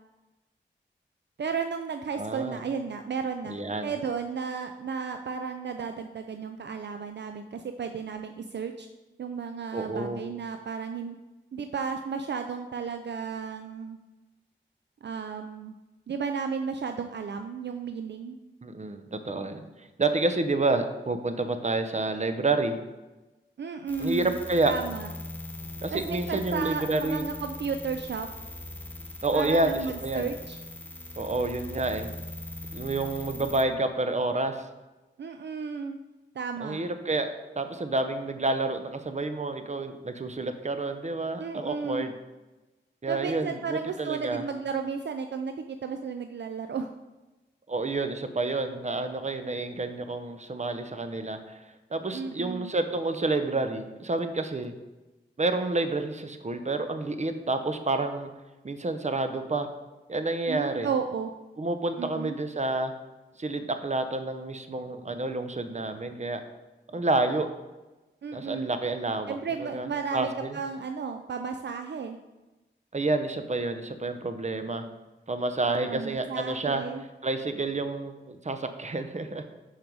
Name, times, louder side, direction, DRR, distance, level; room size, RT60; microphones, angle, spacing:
voice 1, 1.4-3.5 3.8-8.9 9.2-11.2 11.5-14.0 15.0-15.7 16.1-18.4 23.6-24.4 24.7-25.1 25.9-28.3 29.3-30.6 35.2-36.0 36.4-36.8 41.4-42.1 43.1-46.9 52.1-52.7 60.5-61.3 62.0-62.4 68.2-68.7 69.3-72.2 75.9-77.0, right 5 dB, 60° right, 7 dB, 0.4 m, -33 dB
voice 2, 2.2-2.6 3.5-3.9 9.7-10.2 18.6-22.8 24.0-24.7 25.8-27.2 29.2-30.3 31.2-32.1 32.7-34.7 36.6-37.3 37.5-42.1 43.0-44.4 47.7-51.6 51.9-54.7 55.4-58.3 58.6-59.7 60.1-60.9 61.6-62.9 63.4-66.4 66.9-67.5 68.3-70.6 72.9-74.9 75.3-76.8 77.2-79.4, right 2 dB, 35° right, 8 dB, 0.8 m, -29 dB
sound 1, 23.9-33.6, left 1 dB, 10° left, 1.2 m, -40 dB
6.6 x 5.2 x 4.6 m, 1.1 s
cardioid pair, 45°, 20 cm